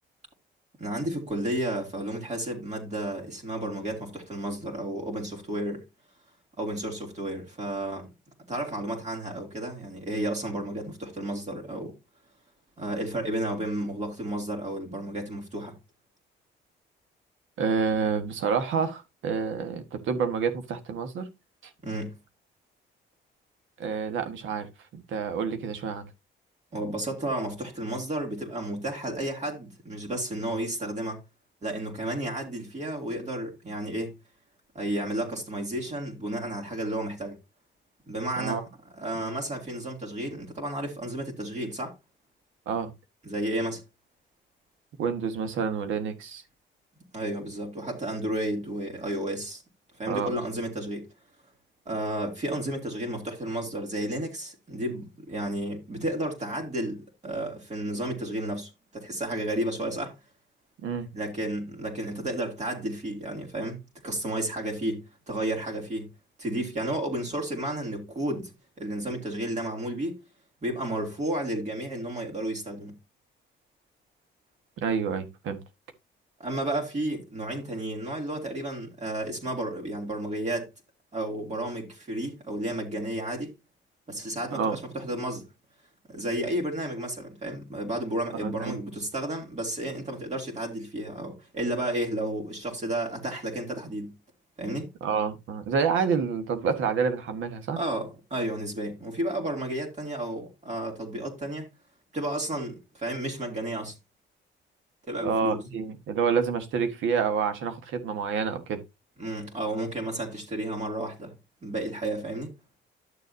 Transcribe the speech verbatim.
أنا عندي في الكلية في علوم الحاسب مادة اسمها برمجيات مفتوحة المصدر أو Open Software Open Source Software. فتعرف معلومات عنها أو كده؟ يعني إيه هي أصلا برمجيات مفتوحة المصدر، أو آه، إيه الفرق بينها وبين مغلقة المصدر أو البرمجيات المفتوحة؟ أه بصراحة أه أنت بتقول برمجيات مفتاحة المصدر. مم. أه لا مش عارف، أنت قول لي كده شوية عنها. وببساطة مفتوحة المصدر بتبقى متاحة لأي حد، مش بس إن هو يستخدمها، لا إنه كمان يعدل فيها ويقدر يعني إيه يعمل لها customization بناء على الحاجة اللي هو محتاجها. بمعنى اه آه مثلا في نظام تشغيل، انت طبعا عارف انظمة التشغيل صح؟ اه زي ايه مثلا؟ ويندوز مثلا ولينكس. ايوه بالظبط، وحتى اندرويد واي او اس، فاهم؟ دي اه كلها انظمة تشغيل. آه في انظمة تشغيل مفتوحة المصدر زي لينكس دي، ب- يعني بتقدر تعدل آه في نظام التشغيل نفسه. انت تحسها حاجة غريبة شوية صح؟ امم لكن لكن انت تقدر تعدل فيه، يعني فاهم، تكستمايز حاجة فيه، تغير حاجة فيه، تضيف. يعني هو اوبن سورس بمعنى ان الكود اللي نظام التشغيل ده معمول بيه بيبقى مرفوع للجميع ان هم يقدروا يستخدموه. أيوه أيوه فهمت. اما بقى في نوعين تانيين، النوع اللي هو تقريبا آه، اسمها بر... يعني برمجيات او برامج فري او اللي هي مجانيه عادي، بس ساعات ما بتبقاش اه مفتوحه للمصدر، زي اي برنامج مثلا، فاهم؟ بعض البرامج اه البرامج أيوه بتستخدم بس ايه انت ما تقدرش تعدل فيها، او الا بقى ايه لو الشخص ده اتاح لك انت تحديدا، فاهمني؟ اه آه. زي عادي التطبيقات العادية اللي بنحملها صح؟ اه ايوه نسبيا. وفي بقى برمجيات تانية او آه تطبيقات تانية بتبقى اصلا فاهم مش مجانيه اصلا، تبقى اه بفلوس. دي اللي هو لازم أشترك فيها أو عشان آخد خدمة معينة أو كده. مم. او ممكن مثلا تشتريها مره واحده باقي الحياه، فاهمني؟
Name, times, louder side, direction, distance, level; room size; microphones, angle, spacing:
voice 1, 0.8-5.8 6.6-8.1 8.5-11.9 12.8-15.7 21.8-22.1 26.7-31.2 31.6-34.1 34.7-37.4 38.1-38.6 39.0-41.9 43.2-43.8 47.1-49.6 50.0-51.1 51.9-60.1 61.1-63.8 64.0-66.1 66.4-70.2 70.6-72.9 76.4-80.7 81.1-83.5 84.1-85.5 86.1-94.1 94.6-94.9 97.7-101.6 102.1-103.9 105.1-105.6 109.2-111.3 111.6-112.5, right 1 dB, 35° right, 2.6 m, -32 dB
voice 2, 17.6-21.3 23.8-24.7 24.9-26.0 38.4-38.6 39.1-39.3 42.7-42.9 45.0-46.4 50.1-50.4 60.8-61.1 74.8-75.6 84.5-84.8 88.4-88.8 95.0-97.8 105.2-108.8, right 6 dB, 80° right, 1.5 m, -28 dB
11.5 x 6.8 x 2.7 m
cardioid pair, 90°, 20 cm